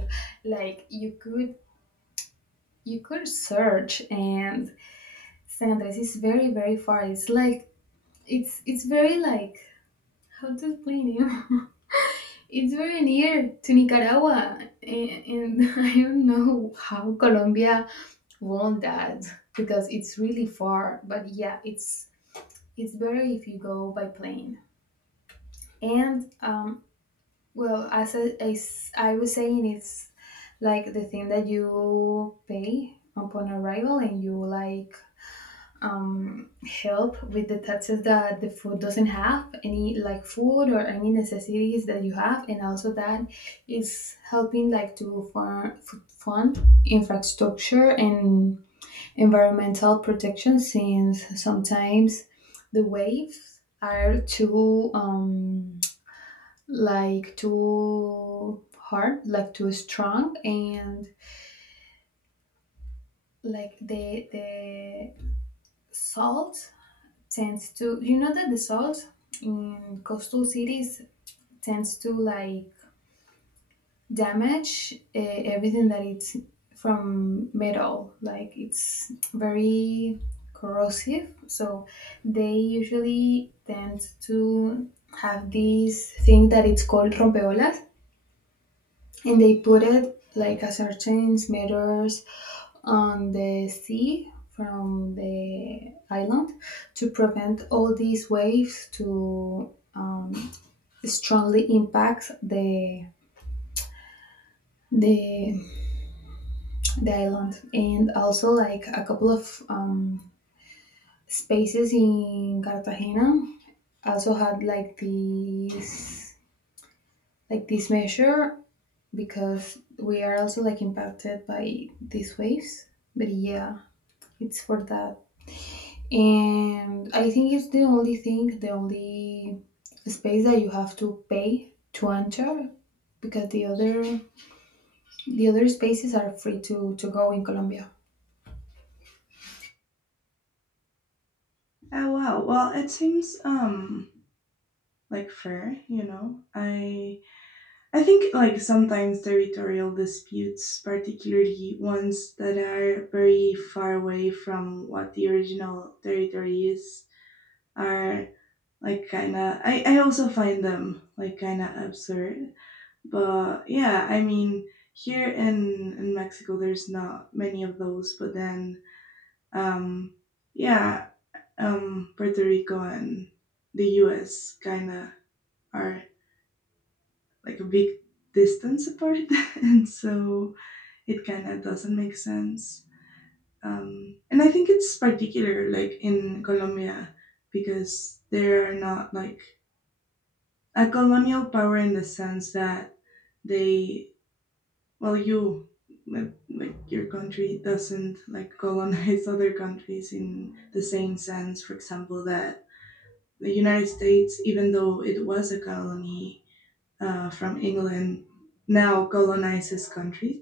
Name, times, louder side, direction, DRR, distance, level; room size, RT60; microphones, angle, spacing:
voice 1, 0.0-1.5 2.9-5.3 5.6-7.6 8.3-9.6 10.3-11.6 11.9-14.6 14.9-18.1 18.4-21.7 22.8-24.5 25.8-26.7 27.5-28.6 28.9-29.8 30.2-32.9 33.2-34.8 35.2-46.0 46.3-48.5 48.8-52.2 52.7-53.2 53.8-55.8 56.1-56.4 56.7-61.6 63.4-65.3 66.0-66.7 67.3-69.1 69.4-70.9 71.7-72.6 74.1-76.3 76.8-79.0 79.3-80.1 80.6-84.0 84.3-84.8 85.1-87.8 89.2-90.1 90.3-94.2 94.6-95.8 96.1-99.6 99.9-100.5 101.0-103.0 103.8-104.1 104.9-105.9 106.8-110.2 111.3-113.5 114.0-116.3 117.5-118.5 119.1-121.8 122.1-122.8 123.1-123.8 124.7-125.1 125.5-129.6 130.1-131.6 131.9-132.7 133.3-134.2 135.3-137.9 138.5-138.6 139.4-139.6, left 1 dB, 40° left, 0 dB, 1.0 m, -24 dB
voice 2, 141.9-144.0 145.1-147.6 147.9-157.0 157.8-158.2 158.8-164.6 165.0-169.1 169.5-170.1 170.6-171.0 171.6-173.2 173.7-175.1 175.7-176.0 177.4-177.9 178.3-183.3 183.6-187.1 187.5-189.5 190.7-192.8 193.4-194.0 195.0-195.6 196.1-202.9 203.4-206.3 207.0-208.2 208.7-210.4, equal, 15° left, -3 dB, 0.5 m, -25 dB
3.5 x 2.0 x 3.3 m, 0.32 s
head